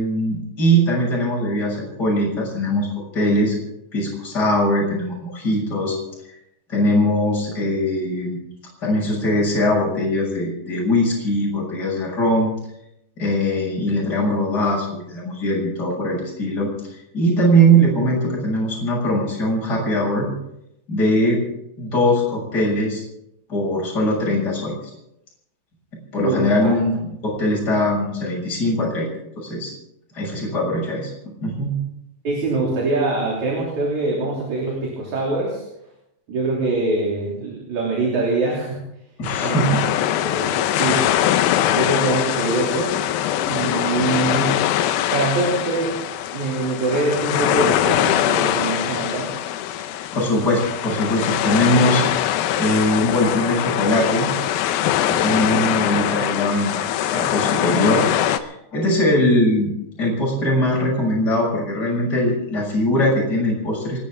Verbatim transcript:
Y también tenemos bebidas alcohólicas, tenemos cócteles, pisco sour, tenemos mojitos, tenemos eh, también, si usted desea, botellas de, de whisky, botellas de ron, eh, y le entregamos los vasos, le damos hielo y todo por el estilo. Y también le comento que tenemos una promoción happy hour de dos cócteles por solo treinta soles. Por lo general, un Uy, cóctel está, no sé, veinticinco a treinta, entonces ahí fácil puede aprovechar eso. Ujú. sí, sí, me gustaría, queremos, creo que vamos a pedir los pisco sours. Yo creo que lo amerita hoy día. Entonces, sí, yo creo que vamos a pedir eso. Y para postres, ¿me, me podría decir un poco de los postres que manejan acá? Por supuesto, por supuesto, tenemos eh, un boletín de chocolate, una bolita de blanca, café superior. Este es el, el postre más recomendado porque realmente el- la figura que tiene el postre es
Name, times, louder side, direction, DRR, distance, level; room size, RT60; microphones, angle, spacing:
voice 1, 0.0-2.9 3.1-3.6 3.9-5.9 6.7-8.4 8.8-12.5 13.2-16.7 17.1-20.3 20.9-21.4 21.8-23.0 23.5-24.7 26.1-29.1 29.4-29.7 30.1-31.1 31.4-31.7 39.2-39.8 50.1-52.0 52.6-54.3 55.1-58.0 58.4-59.7 60.0-64.0, equal, 20° left, -4 dB, 6.9 m, -21 dB
voice 2, 26.2-26.8 32.2-35.6 36.3-38.9 39.4-39.6 40.2-41.1 41.7-43.0 43.4-44.6 45.1-45.9 46.3-49.3, right 3 dB, 45° right, -3 dB, 4.3 m, -24 dB
sound 1, 39.2-58.4, left 11 dB, 85° left, 2.1 m, -22 dB
29.0 x 12.5 x 3.8 m, 0.82 s
omnidirectional pair, 5.3 m